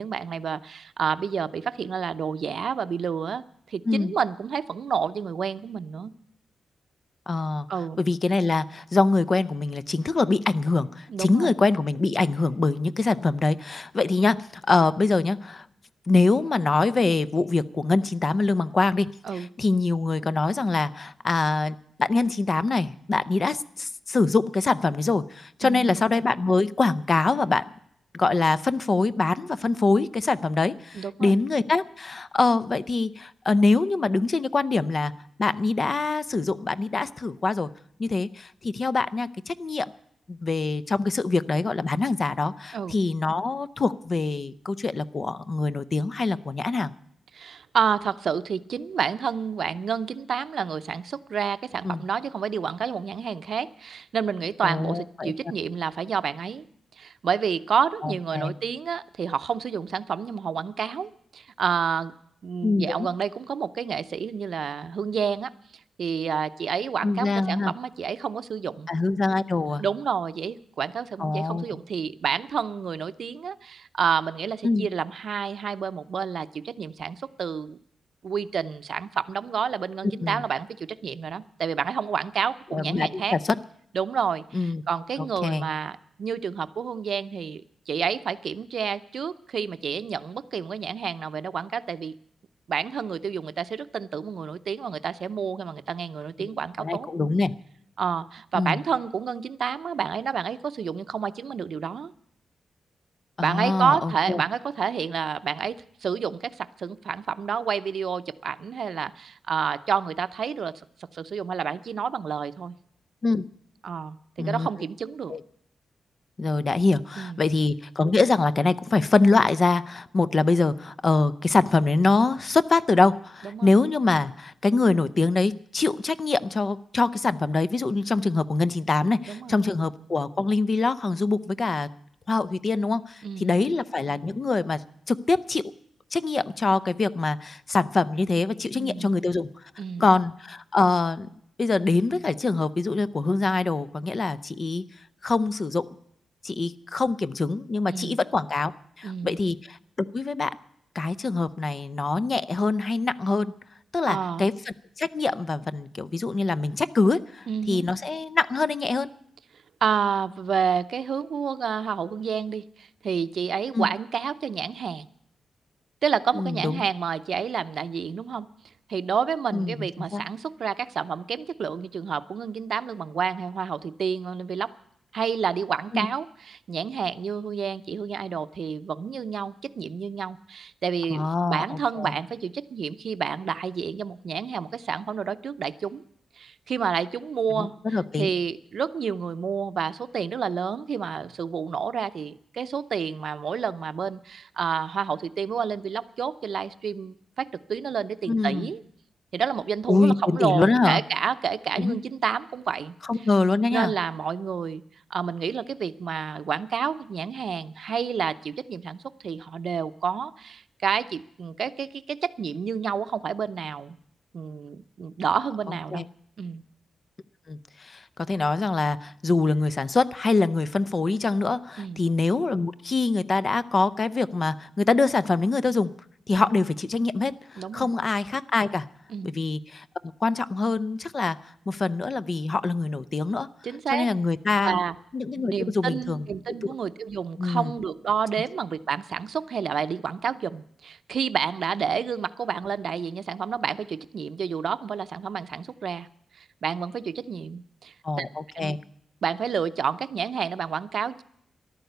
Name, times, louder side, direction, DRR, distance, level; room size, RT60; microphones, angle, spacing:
voice 1, 0.0-6.1 7.7-8.0 11.1-11.5 19.2-19.5 25.6-26.0 30.9-31.4 42.7-43.0 47.3-56.6 57.0-62.1 62.4-65.5 66.0-68.9 69.8-77.8 78.2-83.3 83.9-92.2 92.7-97.1 98.0-102.1 103.4-110.7 111.1-112.8 113.8-115.3 117.2-117.4 123.4-123.8 129.3-129.6 133.2-133.5 138.7-139.1 139.8-140.1 147.9-148.2 149.0-149.4 154.1-154.5 157.5-157.9 159.8-165.1 166.0-168.5 168.9-174.7 175.1-186.0 186.4-198.8 199.3-203.3 203.7-204.8 205.1-214.0 214.3-216.1 216.4-216.6 221.8-222.0 227.6-227.9 229.1-229.3 233.6-234.1 234.6-234.9 235.4-246.1 246.4-248.3 248.5-248.8 249.2-251.2, right 7 dB, 60° right, 12 dB, 0.7 m, -29 dB
voice 2, 7.3-7.7 8.0-15.7 16.1-27.6 28.1-35.1 35.4-37.7 38.0-39.9 40.3-46.9 51.8-52.0 54.6-55.3 58.0-58.5 62.6-63.1 67.0-67.7 68.9-69.8 71.2-71.6 74.6-74.9 80.2-80.4 82.7-83.4 84.5-84.8 85.4-85.6 96.4-97.5 98.5-98.8 103.4-104.4 113.2-113.4 114.4-114.7 115.3-115.4 116.4-131.9 132.3-135.6 136.1-139.5 140.0-141.3 141.6-144.8 145.2-145.9 146.4-148.7 149.0-150.5 150.9-153.5 153.9-154.5 155.0-159.1 163.7-163.9 166.3-166.9 169.5-169.9 170.1-170.2 175.9-176.1 181.1-182.1 187.5-188.3 198.3-198.7 199.9-201.0 201.8-202.0 203.1-203.9 215.9-216.0 217.5-225.9 226.3-228.9 229.2-229.8 230.2-231.4 231.7-233.5 233.9-234.8 235.1-236.2 237.4-237.7 248.0-248.8, left 3 dB, 35° left, 16 dB, 0.6 m, -24 dB
14.0 x 12.0 x 8.0 m, 0.69 s
wide cardioid pair, 150°, 0 cm